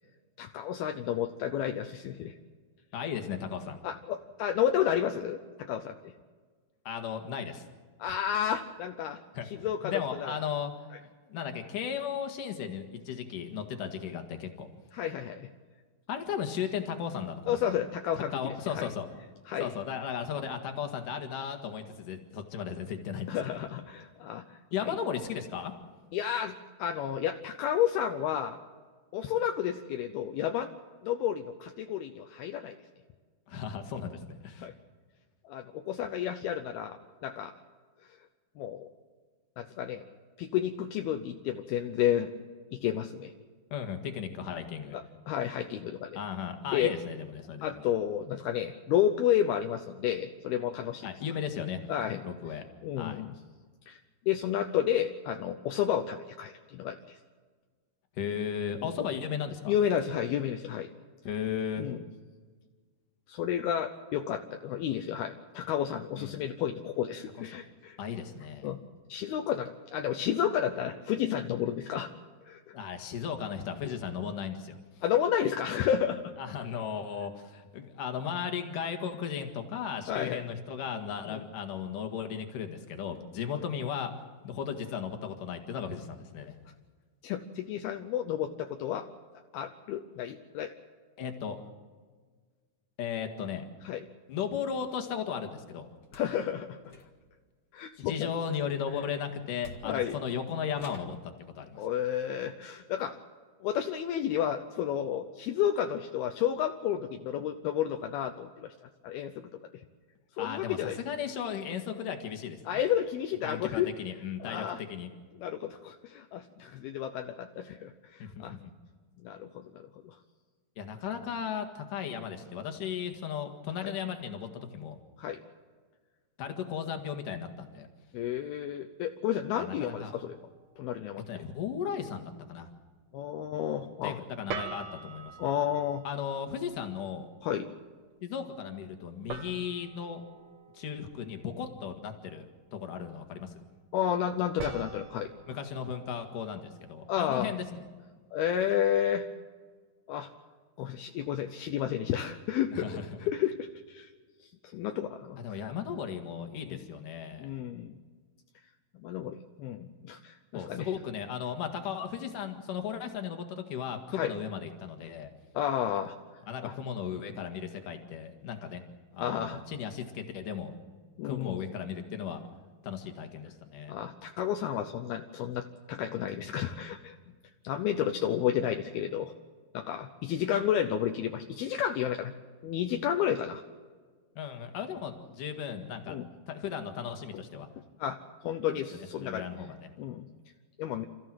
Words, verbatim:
高尾山に登ったぐらいですし。あ、いいですね、高尾山。あ、あ、登ったことあります高尾山って。あの、ないです。ああ、なんか、静岡でも、あの人なら。の、はい、なんだっけ、京王新線に一時期乗ってた時期があって結構。はいはいはい。あれ多分終点高尾山なのかな。そうそう、高尾山高尾、そうそうそう。はい、そうそう。だから、だからそこで、あ、高尾山ってあるなと思いつつ、そっちまで全然行ってないんですけど。あ、山登り好きですか？いやあの、いや、高尾山は、おそらくですけれど、山登りのカテゴリーには入らないですね。あ、そうなんですね。はい。あの、お子さんがいらっしゃるなら、なんか、もう、なんですかね、ピクニック気分に行っても全然行けますね。うん、うん、ピクニック、ハイキング。はい、ハイキングとかね。ああ、いいですね、でもね、それで。あと、なんですかね、ロープウェイもありますんで、それも楽しいです。有名ですよね、はい、ロープウェイ。うん、はい。で、その後で、あの、お蕎麦を食べて帰るっていうのがいいです。へえ、あ、お蕎麦有名なんですか？有名なんです。はい、有名です。はい。へえ、うん。それが良かった。いいですよ。はい。高尾山おすすめのポイント、ここです。あ、いいですね。うん、静岡だあ、でも静岡だったら富士山に登るんですか？あ、静岡の人は富士山登んないんですよ。あ、登んないですか？あのあの周り外国人とか周辺の人がなら、はい、あの登りに来るんですけど、地元民はほど実は登ったことないっていうのが富士山ですね。関井さんも登ったことはあるないない？えっとえー、っとね、はい、登ろうとしたことはあるんですけど事情により登れなくて、あの、はい、その横の山を登ったっていうことはあります。えー、なんか私のイメージではその静岡の人は小学校の時に登る、登るのかなと思ってました。遠足とかで。あ、でもさすがに遠足では厳しいです、ね。あ、遠足で厳しいんだ。体力的に、うん、体力的に。なるほど。あ、全然分かんなかったですけど。あ、なるほど、なるほど。いや、なかなか高い山ですね。私、その隣の山に登った時も、はい、軽く高山病みたいになったんで。へえ、ごめんなさい、何ていう山ですか、それは。隣の山って。蓬莱山だったかな。ああ。だから名前があったと思います、ね。ああの、富士山の、はい、静岡から見ると、右の中腹にボコッとなってるところあるの分かります？ああ、な、なんとなくなんとなく、はい。昔の噴火口なんですけど、あの辺ですね。ええー。あ、ごめんなさい、知りませんでした。そんなとこあるの？あ、でも山登りもいいですよね。うん。山登り、うん。すごくね、あの、まあ、高富士山、その蓬莱山に登った時は雲の上まで行ったので、はい、ああ、なんか雲の上から見る世界って、なんかね、ああ、地に足つけてでも雲を上から見るっていうのは楽しい体験でしたね。うん、あ、高尾山はそんな、そんな高くないですから。何メートルちょっと覚えてないですけれど、なんかいちじかんぐらいで登りきれました。いちじかんって言わないかな。にじかんぐらいかな。うん、あ、でも十分、なんか、うん、普段の楽しみとしては。あ、本当にそんな感じ。うん。でも、ね、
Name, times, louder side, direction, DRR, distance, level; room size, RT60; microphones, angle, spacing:
voice 1, 0.4-2.3 3.8-6.1 8.0-9.2 9.5-10.4 14.9-15.5 17.5-18.9 19.5-19.7 23.3-25.0 26.1-28.6 29.1-30.7 31.0-32.8 34.6-34.7 35.5-37.5 38.6-38.9 39.6-40.0 40.4-42.3 42.7-43.3 44.9-46.2 46.7-46.9 47.6-51.1 51.9-52.3 52.8-53.3 53.9-54.0 54.3-57.2 58.8-59.1 59.7-60.9 61.8-62.0 63.3-68.0 68.6-68.8 69.1-72.1 72.5-72.7 75.0-76.3 80.1-80.4 81.3-81.4 83.5-83.6 87.2-89.1 89.5-90.7 93.8-94.0 96.1-96.9 97.7-98.3 99.8-100.2 101.8-103.2 103.6-108.7 109.0-109.5 110.4-111.0 112.7-113.9 114.4-114.8 115.4-118.6 119.2-120.2 123.8-123.9 125.2-125.4 128.1-130.4 130.8-131.2 133.1-134.2 135.4-136.1 137.4-137.7 143.9-145.3 147.1-147.5 148.3-149.3 150.1-150.3 150.8-154.1 154.7-155.4 156.7-156.8 157.4-158.0 159.0-160.9 164.1-164.3 165.5-166.1 166.6-166.7 169.2-169.6 171.2-171.6 173.9-177.2 177.6-179.3 179.7-182.3 182.6-183.6 186.1-186.3 188.0-188.2 188.4-189.5 190.0-190.3 190.8-191.1, left 10 dB, 80° left, 5 dB, 2.7 m, -31 dB
voice 2, 2.9-3.8 6.9-7.6 8.0-8.1 9.3-9.5 9.8-10.7 11.3-14.7 16.1-17.6 18.1-19.1 19.6-23.3 23.6-23.7 24.7-25.7 33.5-34.7 43.7-45.0 46.2-47.9 51.0-51.8 52.2-52.6 53.0-53.2 58.2-59.7 61.2-61.9 66.2-66.3 68.0-68.7 72.7-74.8 76.4-84.1 84.4-86.6 91.2-91.6 93.0-93.7 94.3-95.9 98.0-101.2 101.6-101.8 110.4-112.8 113.4-115.1 118.2-118.7 120.8-124.5 124.7-125.0 126.4-127.9 129.6-130.1 131.3-132.7 134.0-135.5 136.0-137.3 138.2-140.2 140.7-142.5 142.7-143.5 145.5-147.8 152.7-153.2 155.4-157.5 160.5-165.3 166.5-168.8 169.1-170.7 171.2-172.4 172.8-174.0 176.3-176.7 184.4-186.2 186.5-187.7 188.6-188.7 189.2-189.9, left 8 dB, 60° left, 6 dB, 3.1 m, -36 dB
sound 1, 96.0-96.4 96.8-97.5 99.0-99.1 99.6-100.2 100.7-101.3, left 2 dB, 40° left, 1.6 m, -50 dB
sound 2, 130.0-130.2 134.5-136.9 139.3-141.8 144.6-147.7, right 5 dB, 50° right, 2.5 m, -44 dB
28.5 x 14.5 x 7.7 m, 1.5 s
omnidirectional pair, 4.6 m